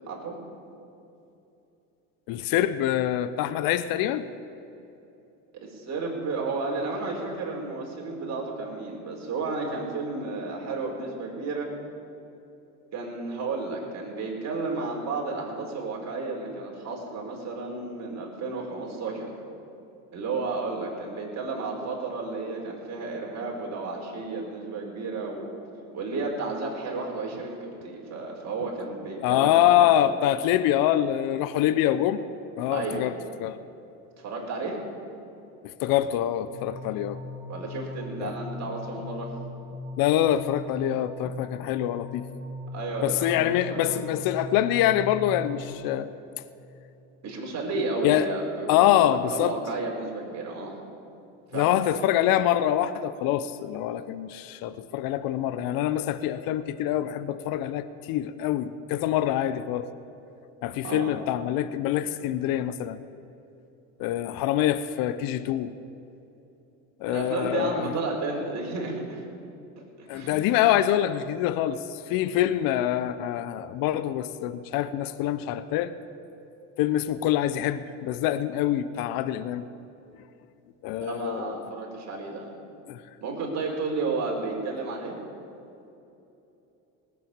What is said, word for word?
عارفه؟ السرب آه، بتاع احمد عز تقريبا. السرب هو انا لو انا مش فاكر الممثلين بتاعته كان مين، بس هو يعني كان فيلم آه، حلو بنسبة كبيرة. كان هقول لك كان بيتكلم عن بعض الاحداث الواقعية اللي كانت حاصلة مثلا من ألفين وخمستاشر. اللي هو اقول لك كان بيتكلم على الفترة اللي هي كان فيها ارهاب ودواعشية بنسبة كبيرة و... واللي هي بتاع ذبح ال واحد وعشرين قبطي ف... فهو كان بيتكلم عن. اه بتاعت ليبيا، اه اللي راحوا ليبيا وجم. اه ايوه، افتكرت افتكرت اتفرجت عليه افتكرته اه اتفرجت عليه اه. ولا شفت اه الاعلان بتاع مرسى مطروح؟ لا لا لا اتفرجت عليه اه اتفرجت عليه، كان حلو ولطيف. ايوه بس يعني الاخراج م- بس بس الافلام دي يعني برضو يعني مش مش مسلية أوي، يعني. هي اه بتبقى بالظبط. واقعية بنسبة كبيرة. اه لو فاهمك. هتتفرج عليها مره واحده خلاص، لو لكن مش هتتفرج عليها كل مره. يعني انا مثلا في افلام كتير قوي بحب اتفرج عليها كتير قوي كذا مره عادي خالص. يعني في فيلم اه بتاع ملاك ملاك اسكندريه مثلا، آه، حراميه في كي جي اتنين. الأفلام دي يا عم آه، طلعت امتى دي؟ ده قديم قوي، عايز اقول لك مش جديده خالص. في فيلم آه، آه، برضه بس مش عارف الناس كلها مش عارفاه، فيلم اسمه كل عايز يحب، بس ده قديم قوي بتاع عادل امام. لا ما آه، اتفرجتش عليه ده. ممكن طيب تقول لي هو بيتكلم عن ايه؟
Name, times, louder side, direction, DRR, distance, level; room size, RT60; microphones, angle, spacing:
voice 1, 0.1-0.4 5.6-11.7 12.9-19.3 20.1-25.5 25.9-29.8 32.7-33.0 34.2-34.8 37.5-39.3 42.7-44.0 47.2-50.7 51.5-51.7 60.8-61.1 67.1-69.2 70.0-70.4 81.0-82.5 83.2-85.2, right 3 dB, 45° right, -1 dB, 4.5 m, -32 dB
voice 2, 2.3-4.3 29.2-32.2 32.6-33.6 35.6-37.2 38.2-38.3 40.0-42.2 43.0-46.1 48.0-48.3 48.7-49.6 51.5-59.9 60.6-63.0 64.0-65.7 67.0-68.0 70.1-75.9 76.8-79.7 80.8-81.6 82.9-83.0, left 12 dB, 65° left, 13 dB, 0.8 m, -25 dB
sound 1, 36.5-45.7, left 3 dB, 85° right, 2.6 m, -39 dB
18.5 x 7.7 x 8.8 m, 2.8 s
supercardioid pair, 95°, 38 cm